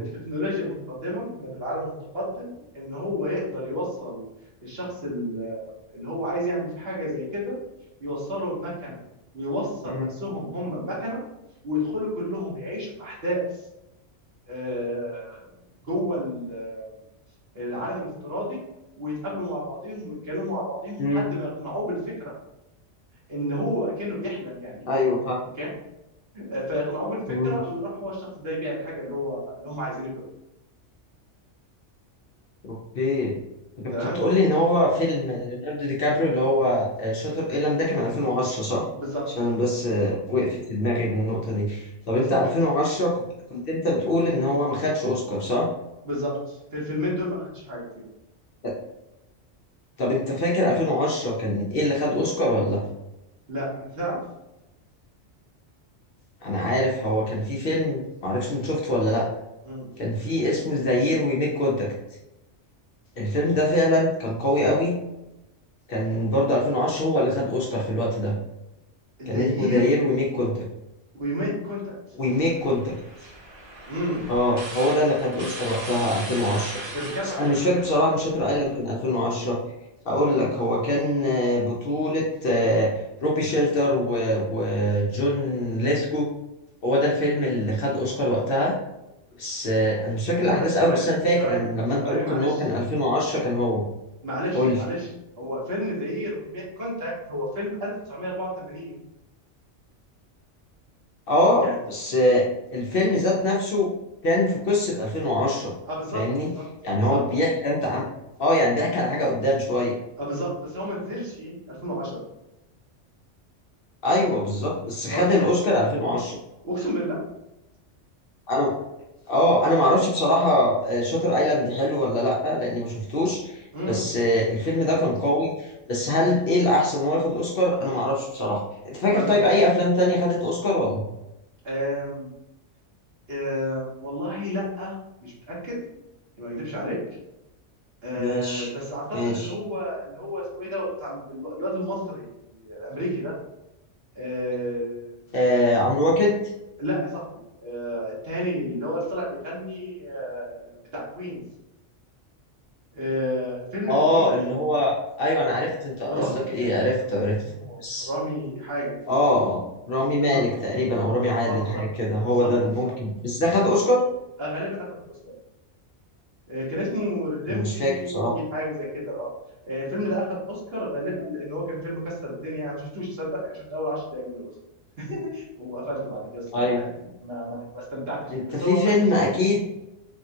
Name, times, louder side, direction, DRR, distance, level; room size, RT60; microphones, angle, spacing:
voice 1, 0.0-4.2 4.6-5.6 5.9-7.6 8.0-9.0 9.3-11.2 11.6-13.4 14.5-15.5 15.8-17.0 17.5-18.6 19.0-22.3 23.3-24.9 25.6-25.7 26.3-30.3 33.9-34.2 39.0-39.3 42.1-42.4 46.0-48.0 53.5-54.2 59.6-59.9 69.2-69.9 71.2-71.9 73.8-74.3 76.9-77.8 90.4-91.1 91.3-91.7 92.0-92.6 94.2-95.1 95.4-99.0 101.6-101.7 105.8-106.6 106.9-107.2 110.2-112.2 115.1-115.4 116.6-117.2 123.7-124.0 129.1-129.4 131.6-132.3 133.3-135.8 136.4-137.0 138.0-143.3 144.1-145.3 146.8-147.2 147.6-151.4 152.9-154.4 156.1-156.8 157.3-159.0 160.2-160.4 161.4-161.8 162.2-162.5 162.8-162.9 164.4-164.8 166.5-169.3 169.6-174.5 175.0-176.6 176.9-177.0 177.2-179.4, equal, 55° right, -7 dB, 1.4 m, -31 dB
voice 2, 24.9-25.4 27.3-27.6 32.6-33.3 34.0-38.8 39.4-43.2 43.5-45.7 50.0-52.8 56.4-59.2 60.0-61.9 63.2-64.9 65.9-68.3 69.3-70.6 72.2-72.9 74.3-76.8 77.2-79.6 80.0-82.9 83.2-86.3 86.8-88.7 89.4-93.8 94.5-94.8 101.3-102.4 102.7-103.9 104.2-105.7 106.1-106.5 106.8-108.0 108.4-109.9 114.0-116.4 118.5-118.7 119.3-131.0 138.2-138.7 139.1-139.5 145.3-146.3 153.9-157.4 157.8-158.1 159.1-159.6 159.9-164.0 167.5-168.3 176.5-176.8 178.3-179.6, left 1 dB, 60° left, -3 dB, 0.7 m, -23 dB
sound 1, 72.3-78.8, right 2 dB, 35° right, 0.4 m, -39 dB
3.5 x 2.3 x 2.6 m, 0.89 s
omnidirectional pair, 1.2 m